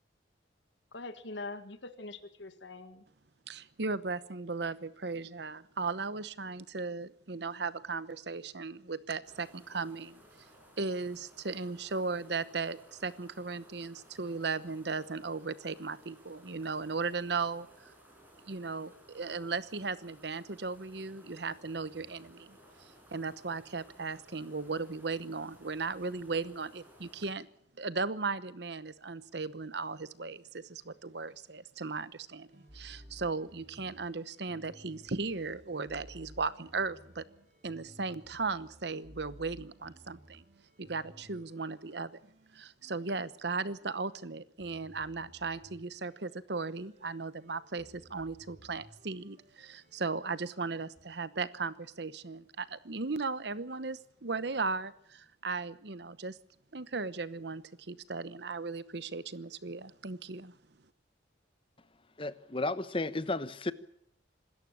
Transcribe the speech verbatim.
Go ahead, Kina. You could finish what you were saying. You're a blessing, beloved. Praise Yah. All I was trying to, you know, have a conversation with that second coming is to ensure that that Second Corinthians two eleven doesn't overtake my people. You know, in order to know, you know, unless he has an advantage over you, you have to know your enemy. And that's why I kept asking, well, what are we waiting on? We're not really waiting on it. You can't, a double-minded man is unstable in all his ways. This is what the word says, to my understanding. So you can't understand that he's here or that he's walking earth, but in the same tongue say we're waiting on something. You got to choose one or the other. So yes, God is the ultimate, and I'm not trying to usurp his authority. I know that my place is only to plant seed. So I just wanted us to have that conversation. I, you know, everyone is where they are. I, you know, just encourage everyone to keep studying. I really appreciate you, Miz Rhea. Thank you. Uh, what I was saying is not a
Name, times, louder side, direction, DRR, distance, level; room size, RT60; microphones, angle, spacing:
voice 1, 0.9-3.0, left 3 dB, 75° left, 10 dB, 1.8 m, -43 dB
voice 2, 3.5-10.2 10.8-17.9 18.4-22.6 23.1-27.5 27.8-37.2 37.6-40.5 40.8-42.1 42.5-56.4 56.7-60.5, right 4 dB, 60° right, 16 dB, 1.0 m, -37 dB
sound 1, 9.2-27.3, equal, 10° right, 5.8 m, -59 dB
sound 2, 32.5-44.0 44.6-51.0, equal, 40° right, 4.2 m, -57 dB
voice 3, 62.2-63.7, left 2 dB, 30° left, 14 dB, 1.0 m, -33 dB
26.0 x 13.5 x 8.7 m, 0.68 s
head